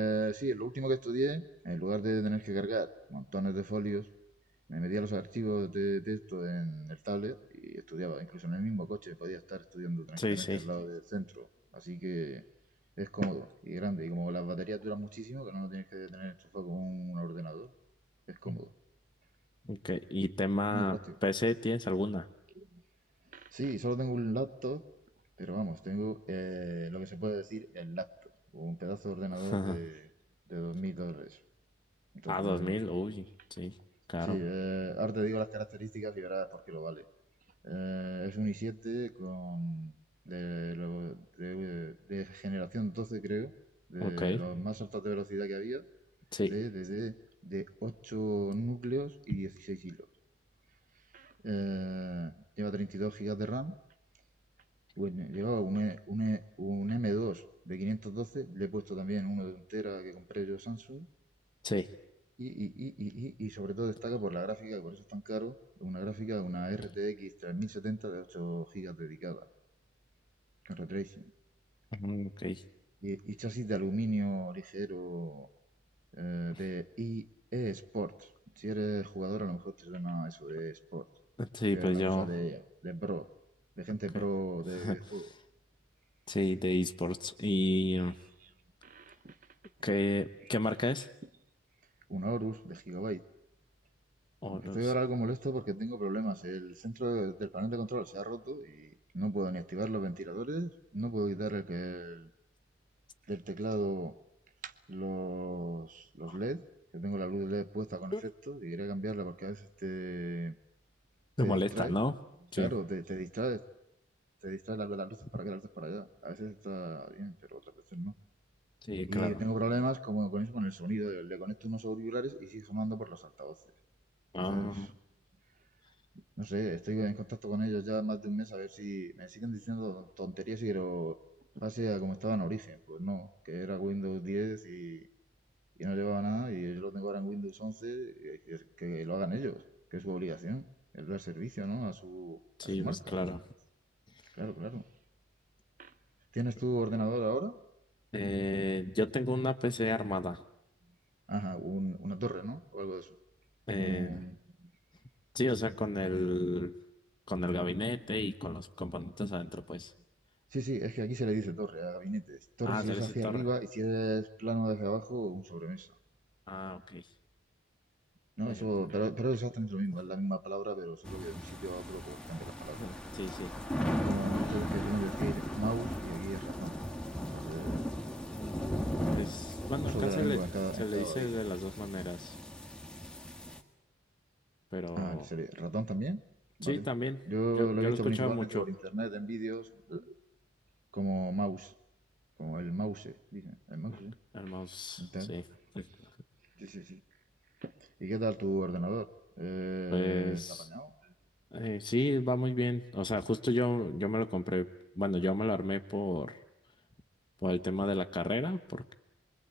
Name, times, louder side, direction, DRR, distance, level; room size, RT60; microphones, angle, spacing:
voice 1, 0.0-4.1 4.7-11.5 11.7-12.4 13.0-17.7 18.3-18.7 20.7-21.0 22.7-22.8 23.3-24.8 25.4-28.1 28.5-30.0 30.5-31.4 32.2-32.7 34.2-37.0 37.6-39.9 40.3-43.5 43.9-45.8 46.5-47.2 47.4-50.0 51.1-53.7 55.0-61.1 62.4-65.6 65.8-69.5 70.6-71.3 73.0-75.5 76.1-78.3 78.6-81.1 81.7-83.3 83.8-85.3 88.8-89.3 92.1-93.2 94.5-102.3 103.3-104.1 104.6-106.6 106.9-110.6 111.4-112.0 112.6-113.6 114.4-117.6 117.9-118.1 119.1-123.5 124.4-124.9 126.4-131.2 131.6-135.0 135.8-139.6 139.9-140.7 140.9-142.4 142.6-143.1 144.4-144.8 145.8-145.9 146.3-147.6 151.3-153.1 153.8-154.4 160.5-165.9 168.4-172.9 174.0-176.8 177.3-177.8 179.8-181.3 185.0-186.2 186.6-186.8 187.3-190.1 190.9-191.7 192.4-194.1 194.5-194.6 195.0-195.3 196.6-197.0 197.6-197.7 198.0-199.1 199.4-200.9, right 2 dB, 40° right, 12 dB, 1.0 m, -36 dB
voice 2, 10.2-10.7 18.4-18.6 19.7-22.3 29.4-29.8 32.3-33.3 33.6-33.7 34.1-34.4 44.0-44.4 46.3-46.5 61.6-61.9 71.9-72.6 76.5-76.6 81.4-82.3 84.1-84.2 84.7-85.2 86.3-88.2 89.8-91.1 94.4-94.8 106.3-106.4 108.1-108.2 111.4-112.2 112.5-112.7 118.9-119.4 124.3-124.9 142.6-143.4 148.1-150.4 153.7-154.2 155.3-156.7 157.3-159.9 162.6-163.4 166.5-167.0 168.5-168.7 172.7-173.5 174.3-174.7 178.3-178.8 179.1-180.4 180.8-182.3 184.7-185.3 186.6-187.2 187.5-188.6 193.9-194.0 194.3-195.4 195.7-195.9 199.9-200.7 201.5-206.4 207.4-208.9, left 1 dB, 25° left, 10 dB, 1.1 m, -33 dB
sound 1, 171.0-183.6, equal, 5° left, 1.8 m, -37 dB
24.5 x 23.5 x 8.3 m, 0.77 s
head